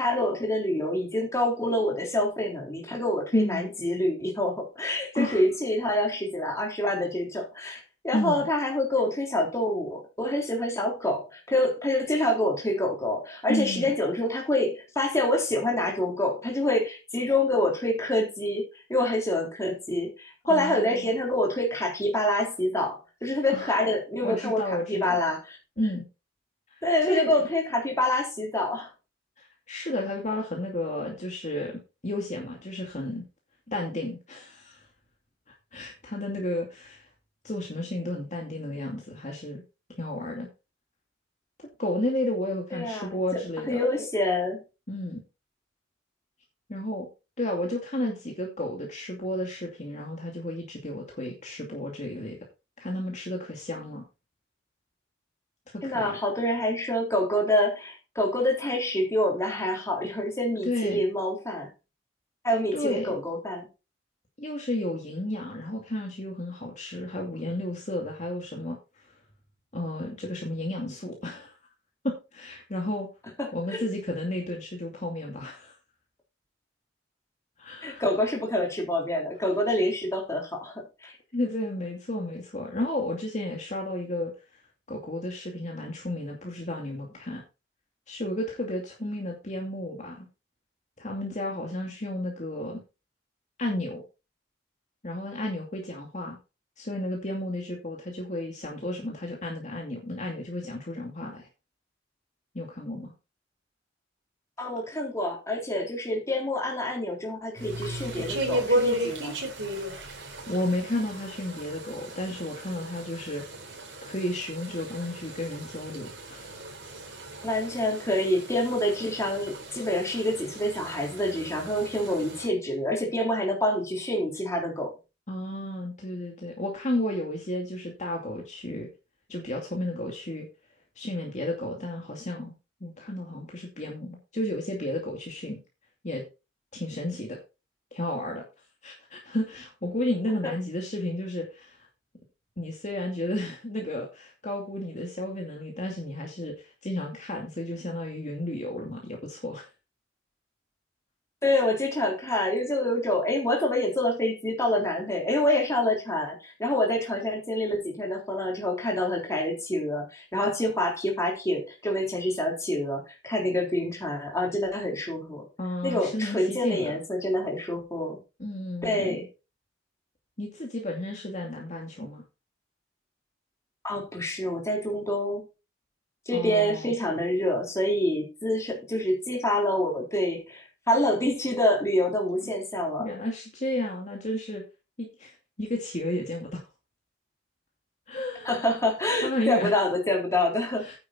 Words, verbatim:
他给我推的旅游已经高估了我的消费能力，他给我推南极旅游，就属于去一趟要十几万、二十万的这种。然后嗯。他还会给我推小动物，我很喜欢小狗，他就他就经常给我推狗狗，而且时间嗯。久了之后，他会发现我喜欢哪种狗，他就会集中给我推柯基，因为我很喜欢柯基。后来还有一段时哦。间他给我推卡皮巴拉洗澡，就是特别可爱的，你有没有看过卡我知道我知道，皮巴拉？嗯。对，他就给我所以推卡皮巴拉洗澡。是的，卡皮巴拉很那个就是悠闲嘛，就是很淡定。它的那个做什么事情都很淡定的样子，还是挺好玩儿的。它狗那类的我也会看，吃对啊，播就之类的。很悠闲。嗯。然后对啊，我就看了几个狗的吃播的视频，然后它就会一直给我推吃播这一类的，看它们吃的可香了。特真的，可爱。好多人还说狗狗的狗狗的餐食比我们的还好，有一些米其林对。猫饭，还有米其林狗对。狗饭。又是有营养，然后看上去又很好吃，还五颜六色的，还有什么，呃，这个什么营养素。然后我们自己可能那顿吃就泡面吧。狗狗是不可能吃泡面的，狗狗的零食都很好。对对，没错没错。然后我之前也刷到一个狗狗的视频还蛮出名的，不知道你有没有看。是有一个特别聪明的边牧吧，他们家好像是用那个按钮，然后那个按钮会讲话，所以那个边牧那只狗它就会想做什么，它就按那个按钮，那个按钮就会讲出人话来。你有看过吗？啊，我看过，而且就是边牧按了按钮之后，还可以去训别的狗，是那集吗？我没看到它训别的狗，但是我看到它就是可以使用这个工具跟人交流。完全可以，边牧的智商基本上是一个几岁的小孩子的智商，它能听懂一切指令，而且边牧还能帮你去训你其他的狗。啊，对对对，我看过有一些就是大狗去，就比较聪明的狗去训练别的狗，但好像我看到好像不是边牧，就是有一些别的狗去训，也挺神奇的，挺好玩儿的。我估计你那个南极的视频就是，你虽然觉得那个高估你的消费能力，但是你还是经常看，所以就相当于云旅游了嘛，也不错。对，我经常看，因为就有一种，哎，我怎么也坐了飞机到了南美，哎，我也上了船，然后我在船上经历了几天的风浪之后，看到了可爱的企鹅，然后去划皮划艇，周围全是小企鹅，看那个冰船，啊，真的很舒服，那嗯，种身临其纯净的境的。颜色真的很舒服。嗯。对。你自己本身是在南半球吗？哦，不是，我在中东，这边非哦。常的热，所以滋生就是激发了我对寒冷地区的旅游的无限向往。原来是这样，那真是一一个企鹅也见不到。见不到的见不到的。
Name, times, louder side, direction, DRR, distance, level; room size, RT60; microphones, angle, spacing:
voice 1, 0.0-18.6 18.9-24.6 24.9-25.6 26.8-28.9 42.7-43.4 43.7-44.6 55.8-61.7 62.4-63.7 73.4-73.9 77.8-81.1 104.6-109.4 117.4-124.9 151.4-165.4 165.8-168.2 168.8-169.2 173.8-175.4 176.3-183.1 188.4-190.9, left 1 dB, 15° left, 0 dB, 3.8 m, -27 dB
voice 2, 3.3-3.7 5.1-5.4 8.1-8.5 13.5-13.9 20.4-21.1 23.5-23.7 24.2-25.2 25.8-26.0 27.1-27.3 29.4-33.2 33.7-34.8 35.7-37.1 37.4-39.6 40.0-40.5 41.8-43.8 44.9-45.2 46.7-47.1 47.4-52.4 52.8-54.0 55.7-56.2 60.6-61.0 62.7-63.2 64.4-69.1 69.7-71.5 72.0-73.1 73.5-75.7 77.6-78.0 81.3-84.3 84.9-87.4 88.1-90.3 91.0-92.8 93.6-94.0 95.0-96.4 96.8-101.5 102.5-103.1 110.5-113.4 114.0-116.6 125.3-128.9 129.3-130.5 131.0-132.5 132.8-135.6 136.0-136.2 136.7-137.4 137.9-138.4 138.8-141.9 142.6-149.7 165.6-166.9 168.4-169.3 170.4-172.2 176.3-176.9 182.4-182.6 183.0-184.6 185.0-186.6 188.1-188.6 189.2-189.7 190.8-191.0, left 1 dB, 40° left, 0 dB, 2.4 m, -32 dB
sound 1, 107.6-122.5, right 1 dB, 75° right, 4.5 m, -35 dB
9.7 x 8.5 x 4.4 m, 0.30 s
head